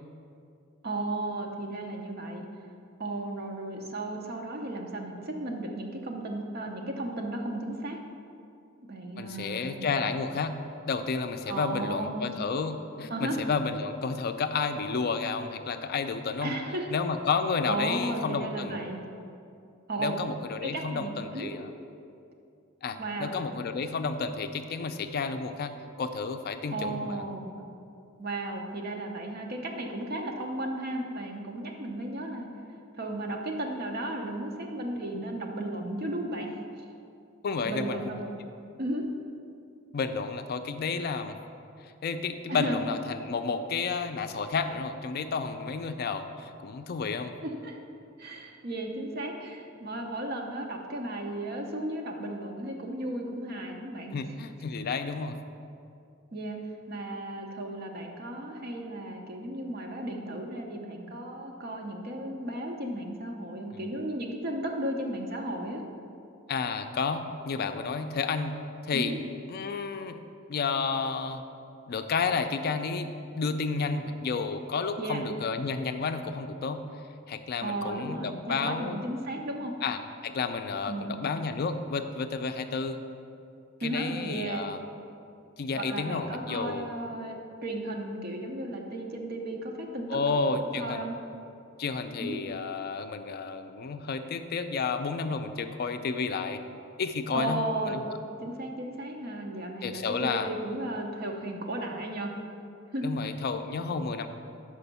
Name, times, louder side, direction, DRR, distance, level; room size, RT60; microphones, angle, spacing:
voice 1, 0.8-2.4 3.0-8.0 8.9-9.9 11.5-12.3 13.1-13.4 16.4-16.9 17.7-19.0 19.9-20.2 20.6-21.5 23.0-23.3 26.7-27.5 28.2-32.5 32.9-36.5 36.8-36.9 37.6-38.3 38.8-39.1 42.5-42.8 47.4-47.8 48.2-54.2 56.3-56.6 56.9-65.8 68.9-69.2 75.0-75.2 77.6-79.7 80.9-81.2 83.8-84.7 85.9-90.4 90.8-91.1 92.2-92.4 97.3-102.3 102.9-103.1, right 1 dB, 50° right, 2 dB, 0.8 m, -34 dB
voice 2, 9.2-10.6 10.9-16.6 16.9-18.8 20.0-21.7 22.8-25.7 26.0-27.2 37.4-38.1 39.9-41.4 42.0-47.3 54.1-55.4 66.5-68.5 68.9-69.1 69.5-70.2 70.5-71.4 71.9-76.8 77.3-79.0 79.8-83.0 83.8-84.8 85.6-86.9 90.1-91.0 91.8-96.6 97.0-98.0 99.8-100.5 103.0-104.3, left 4 dB, 50° left, 8 dB, 0.4 m, -31 dB
6.0 x 4.9 x 6.8 m, 2.5 s
head